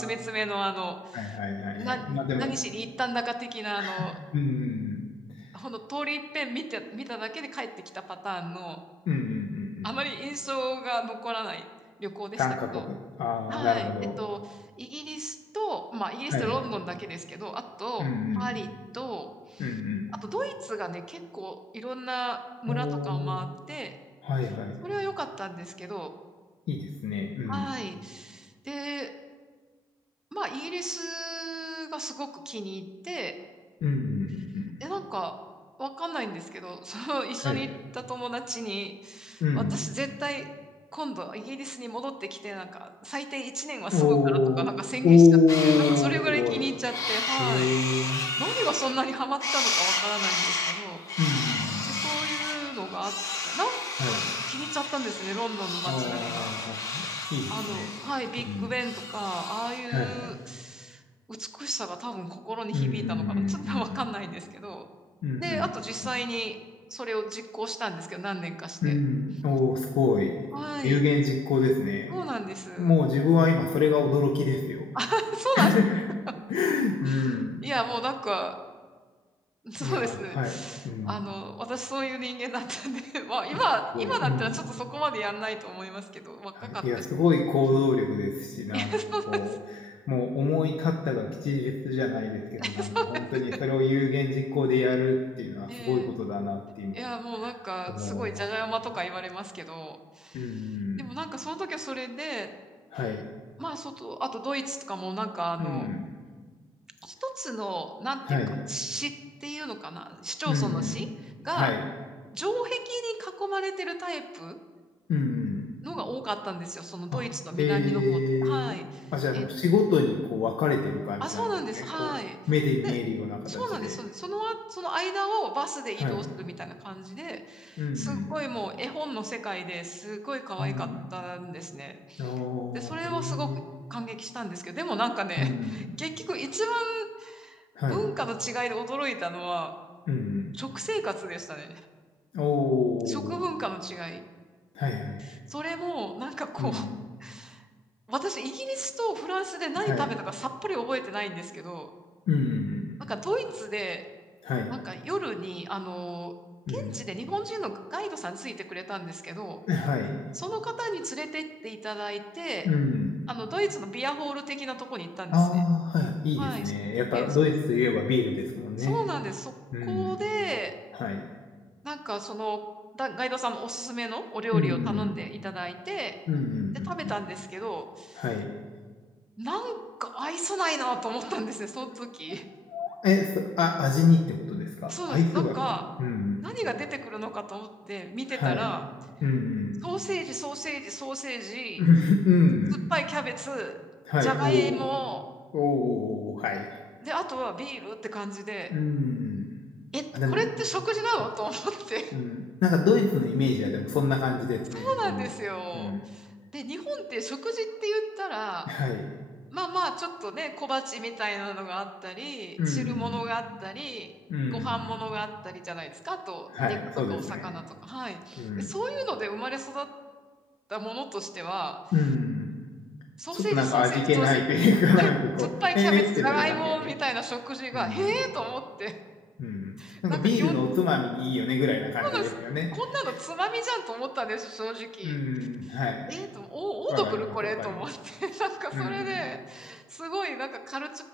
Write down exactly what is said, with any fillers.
つめつめのあの、はいはいはいはない。ま、でも何しに行ったんだか的なあのうーん。ほんと通り一遍見て見ただけで帰ってきたパターンの、うんうんうんうん。あまり印象が残らない旅行でしたけど。さんかこく、ああ、なるはい。えっと、ほど。イギリスと、ま、イギリスとはいはい。ロンドンだけですけど、あうんうとパリんと、うん。うんうん。あとドイツがね、結構いろんなお村とかを回っお、て、はいはい。それは良かったんですけど。いいですね。うん。はい。でま、イギリスがすごく気に入ってうんうんうんうで、なんん。か、分かんないんですけど、その一緒に行っはいはい。た友達に、うん。私絶対今度イギリスに戻ってきて、なんか最低いちねんはお住むからとかなんかお、宣言しちゃって、なんかそおお、すれぐらい気に入っちゃって、ごい。はい。へえ。何がそんなにハマったのか分からないんですけど、うんうんうんで、うん。そういうのがあなんかはい。気に入っちゃったんですね、ロンドンのあ街並みが。あ、いいであのすね。はい、ビッグうん。ベンとか、ああいうはいはい。美しさが多分心にうんうんうんうん響いたのかな、ちょっと分かんないんですけど。うん。うんうで、あと実んうんうん。際にそれを実行したんですけど、何年かしうて。ん、おお、すごい。はい。有言実行ですね。そうなんです。もう自分は今それが驚きですよ。そうなんうん。いや、もうなんかいや、そうですね。はい。うん。あの、私そういう人間だったんで、ま、あ、今すごい。今だったらちょっとうん。そこまでやんないと思いますけど、若はい。いや、かったし。すごい行動力ですし、いや、なんかそうなんす。こう、もう思い立ったが吉日じゃないですけど、なんかそうほんとにです。それを有言実行でやるっていうのはすごいええ。ことだなって今いや、もうなんかすごいじゃじゃ思いました。馬とか言われますけど、うんうん。でもなんかその時はそれで、はい。まあ、そとあとドイツとかもなんかあうのん。一つのなんていうか、はい。市っていうのかな、市町うんう村の市ん。はが、い。城壁に囲まれてるタイプうんうん。のが多かったんですよ、そのドイツあ、の南の方って。はい。へえ。あ、じゃあえもう市ごとにこう分かれてる感あ、じなんですね。そうなんです。はい。こう、目で見でえるようなそうなんですそうです。形で。そのあその間をバスで移動すはい。るみたいな感じで、うんうすっごいん。もう絵本の世界ですごい可愛かっうん。たんですね。あで、そあ、れへはすごくえ。感激したんですけど、でもなんかね、うん。結局一番はい。文化の違いで驚いたのは、うんうん。食生活でしたね。おお。食文化の違い。はいはい。それもなんかこう、うん。私イギリスとフランスで何食べたかはい。さっぱり覚えてないんですけど、うんうんうん。なんかドイツで、はい。なんか夜にあの、現地でうん。日本人のガイドさんついてくれたんですけど、はい。その方に連れてっていただいて、うん。あの、ドイツのビアホール的なとこに行ったんですね。ああ、はい、いいではい。すね。やっええ、そぱドイツといえばビールですもんね。そうなんです。そうん。こで、はい。なんかその、だガイドさんのおすすめのお料うんう理を頼んでいん。ただいて、うんうんうんうで、食べたんですん。けど、はい。なんか愛想ないなと思ったんですね、そん時。え、そあ、味にってことですか？そうです。な愛想がない。んか、うんうん。何が出てくるのかと思って見てたはい。ら、うんうん。ソーセージソーセージソーセージ、う酸っぱいキャん。ベツ、はい、じゃがいも、おお。おおおお、はい。で、あとはビールって感じで、うーん。え、あ、でこれっても食事なのと思って。うん、なんかドイツのイメージはでもそんな感じですね、そうなんです自分も。うよ。ん。で、日本って食事って言ったら、はい。まあまあ、ちょっとね、小鉢みたいなのがあったり、うんう汁物があったんり、うん。うご飯物があっん。たりじゃないですか。あと、はい、そうで肉とかおすね。魚とか、はい。で、そううん。いうので生まれ育ったものとしては、うん。ソーセージちょっとなんかソーセージソーセージ、味気ないというか、で、なんかこう、酸っぱいキャベツ、じゃええってなるがいもみ感じですね。たいな食事が、へうん。えと思って。うん。なんなんかよかビールのおつまみにいいよねぐらいな感じでそうなんす。すよね。こんなのつまみじゃんと思ったんです、正う直。ん、はい。ええと、オオードわかりますブルこれと思って、わかります。なんかうそれで、ん。すごいなんかカルチャ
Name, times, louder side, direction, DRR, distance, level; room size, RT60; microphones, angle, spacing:
voice 1, 0.0-1.4 1.7-4.1 5.5-7.7 7.9-8.8 9.8-11.6 12.0-12.4 12.7-12.8 13.5-13.9 14.2-18.1 18.3-18.7 18.9-19.8 20.2-23.9 24.8-26.1 27.5-29.1 30.3-33.3 34.8-35.3 35.8-37.7 37.9-40.5 40.9-45.2 45.6-47.7 48.1-51.3 51.9-53.1 53.4-53.8 54.1-54.2 54.5-56.5 56.8-57.0 57.5-61.0 61.3-64.9 65.4-66.6 66.9-69.0 70.5-71.0 72.1-72.9 74.9-75.7 77.1-77.3 77.6-78.5 79.6-87.1 88.7-89.6 92.6-93.2 95.7-96.1 96.9-102.5 102.9-103.1 103.6-105.9 107.0-109.1 109.4-111.7 112.3-114.6 115.8-119.4 121.2-122.4 122.8-123.0 123.5-132.4 132.7-133.5 133.9-137.6 137.9-139.7 140.5-141.8 143.1-144.2 145.5-146.9 147.2-147.6 148.1-151.9 153.0-154.0 154.7-156.3 156.7-159.6 160.3-162.7 163.3-165.6 166.4-166.7 167.1-167.3 168.8-169.5 169.8-170.7 171.8-172.6 172.9-176.2 176.8-178.2 179.4-182.4 184.9-185.8 186.4-188.8 189.8-191.8 192.9-193.8 194.2-195.2 197.0-198.7 199.9-202.1 204.7-208.7 209.5-214.1 214.5-216.8 217.1-219.9 220.7-221.8 223.2-224.3 224.9-225.1 225.4-228.9 229.8-230.5 232.0-232.3 232.7-235.2 235.6-235.8 236.1-241.0, right 1 dB, 5° right, 7 dB, 0.5 m, -33 dB
voice 2, 1.1-2.6 3.8-4.0 4.3-5.0 5.3-5.6 9.1-9.9 12.4-14.2 16.3-16.6 18.0-18.4 19.6-20.1 22.7-23.4 24.2-24.8 26.7-27.7 33.8-34.8 37.4-37.6 39.4-39.8 43.9-44.7 45.0-46.6 47.3-48.3 51.2-52.1 54.0-54.3 55.9-57.9 58.5-58.7 59.9-60.3 62.7-64.1 65.2-65.6 68.8-70.4 70.8-72.2 72.8-74.9 75.5-76.0 76.5-77.6 79.8-81.2 83.9-84.6 86.5-88.9 89.3-89.5 89.9-97.1 98.0-98.5 100.3-101.1 102.9-103.3 105.6-106.0 108.3-108.5 110.5-111.0 111.5-111.8 115.1-115.7 117.1-117.2 117.6-118.8 119.1-122.1 122.5-124.0 126.0-126.3 127.8-128.3 130.6-131.0 132.2-133.6 135.4-135.8 137.8-138.0 140.1-140.5 142.3-143.4 144.7-145.4 146.6-146.9 149.8-150.1 152.3-153.0 154.4-154.8 156.7-157.0 159.6-160.2 162.6-163.2 165.3-169.0 169.7-170.1 170.9-171.3 174.5-175.1 176.3-177.1 178.2-178.5 182.7-185.7 186.0-186.4 188.3-188.7 189.2-189.8 191.8-192.8 194.1-194.8 195.5-196.8 198.7-199.5 200.1-200.4 202.1-205.3 205.7-206.0 208.7-209.1 212.6-213.2 214.3-214.9 216.5-217.5 218.4-218.7 221.9-222.6 223.3-225.5 225.7-226.7 227.7-228.2 229.4-229.8 230.0-232.7 233.0-233.1 235.0-236.2 236.9-237.7 238.7-239.3, left 4 dB, 80° left, 4 dB, 0.5 m, -26 dB
sound 1, 45.5-46.0 46.5-49.1 49.4-59.9, left 3 dB, 40° left, 0.8 m, -32 dB
6.3 x 5.3 x 5.1 m, 1.5 s
cardioid pair, 85°, 9 cm